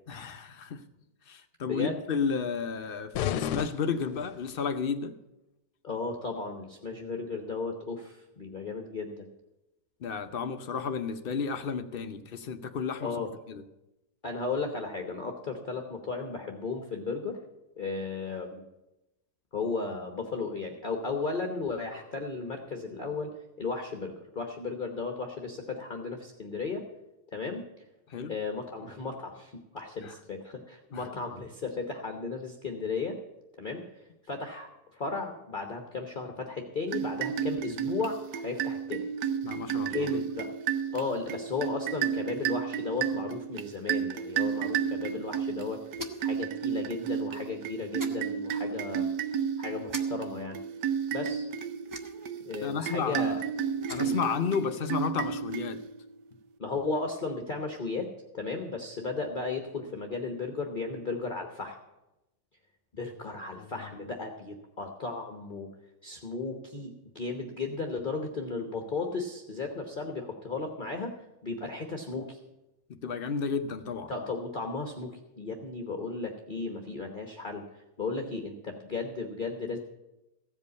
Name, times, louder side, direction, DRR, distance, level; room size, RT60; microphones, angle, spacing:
voice 1, 0.1-0.8 1.3-5.1 10.0-13.1 13.5-13.6 28.1-28.3 30.0-30.2 30.9-31.1 39.4-40.1 52.6-53.3 53.9-55.8 63.6-63.7 73.0-74.1, left 6 dB, 55° left, 8 dB, 0.6 m, -32 dB
voice 2, 1.6-2.0 5.8-9.3 13.0-13.3 14.2-17.4 17.8-18.6 19.5-26.8 27.3-27.6 28.3-33.2 33.6-33.8 34.3-39.0 39.8-40.5 40.9-49.1 49.6-50.6 51.1-51.5 52.4-53.4 54.0-54.2 56.6-58.1 58.3-61.8 62.9-65.7 66.0-71.1 71.4-72.4 74.1-77.6 78.0-79.8, left 4 dB, 35° left, 3 dB, 1.0 m, -35 dB
sound 1, 3.1-4.6, left 10 dB, 80° left, 1.2 m, -33 dB
sound 2, 36.9-56.1, right 8 dB, 85° right, 1.4 m, -32 dB
sound 3, 45.9-46.4 48.0-48.2 49.9-50.0 51.9-52.3 53.7-54.2, equal, 25° right, 0.4 m, -40 dB
15.5 x 5.3 x 8.2 m, 0.95 s
omnidirectional pair, 1.8 m